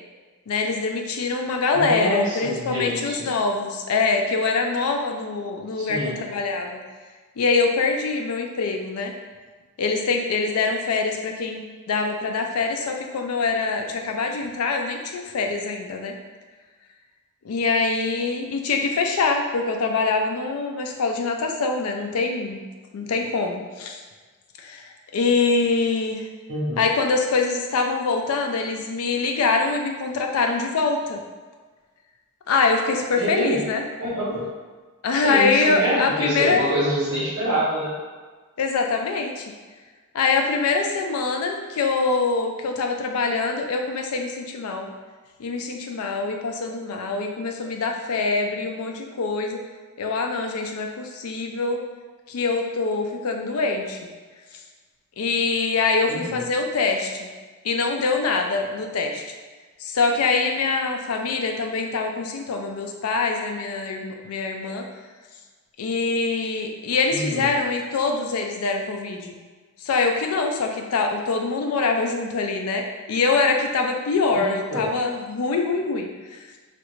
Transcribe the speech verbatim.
né, eles demitiram uma galera, Nossa, que que é principalmente os isso? novos. É, que eu era nova no, no lugar que eu Sim. trabalhava. E aí eu perdi meu emprego, né? Eles, ten- eles deram férias pra quem dava pra dar férias, só que como eu era, tinha acabado de entrar, eu nem tinha férias ainda, né? E aí, e tinha que fechar, porque eu trabalhava numa escola de natação, né? Não tem, não tem como. E aí, Uhum. quando as coisas estavam voltando, eles me ligaram e me contrataram de volta. Ah, eu fiquei super feliz, Ei, né? caramba. Que Aí, isso? É, a porque isso é primeira, uma coisa que você nem esperava, né? exatamente. Aí, a primeira semana que eu, que eu tava trabalhando, eu comecei a me sentir mal. E me sentir mal, e passando mal, e começou a me dar febre, e um monte de coisa. Eu, ah, não, gente, não é possível que eu tô ficando doente. E aí eu fui Uhum. fazer o teste e não deu nada no teste. Só que aí minha família também tava com sintoma, meus pais, né, minha irmã, minha irmã, e, e eles Uhum. fizeram e todos eles deram Covid. Só eu que não, só que tá, todo mundo morava junto ali, né? E eu era que tava pior, eu Eita. tava ruim, ruim, ruim.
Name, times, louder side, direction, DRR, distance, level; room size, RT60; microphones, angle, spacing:
voice 1, 0.5-6.8 7.4-9.1 9.8-11.6 11.9-16.1 17.4-22.6 22.9-24.0 24.6-26.2 26.8-31.2 32.5-33.8 35.0-36.7 38.6-39.5 40.1-44.9 45.4-49.6 50.0-51.8 52.3-54.0 55.2-57.3 57.6-59.2 59.8-64.8 65.8-69.4 69.8-76.4, left 4 dB, 75° left, 3 dB, 0.4 m, -24 dB
voice 2, 1.7-3.3 5.7-6.2 26.5-26.8 33.2-33.6 34.0-34.4 35.1-37.9 56.1-56.4 67.1-67.5 74.3-74.9, equal, 70° right, -8 dB, 1.0 m, -26 dB
3.1 x 2.4 x 3.0 m, 1.4 s
head